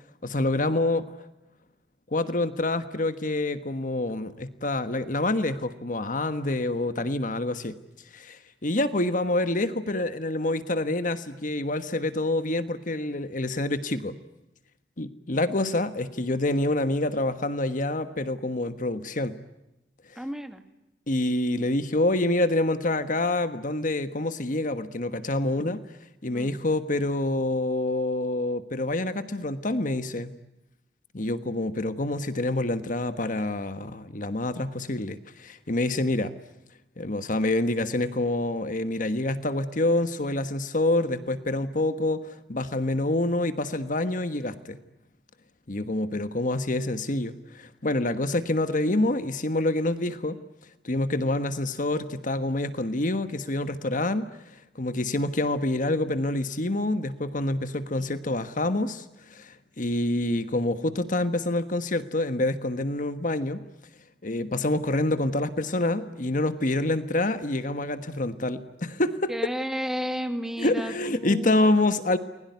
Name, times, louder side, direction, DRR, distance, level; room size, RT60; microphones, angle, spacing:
voice 1, 0.2-1.1 2.1-7.7 8.1-14.1 15.0-19.4 20.1-20.3 21.1-25.8 26.2-30.3 31.1-36.3 37.0-44.8 45.7-50.4 50.8-63.6 64.2-69.3 70.6-72.2, left 2 dB, 50° left, 11 dB, 1.4 m, -27 dB
voice 2, 20.2-20.6 26.3-26.6 69.3-71.7, equal, ahead, 7 dB, 2.4 m, -32 dB
30.0 x 21.0 x 9.4 m, 0.94 s
head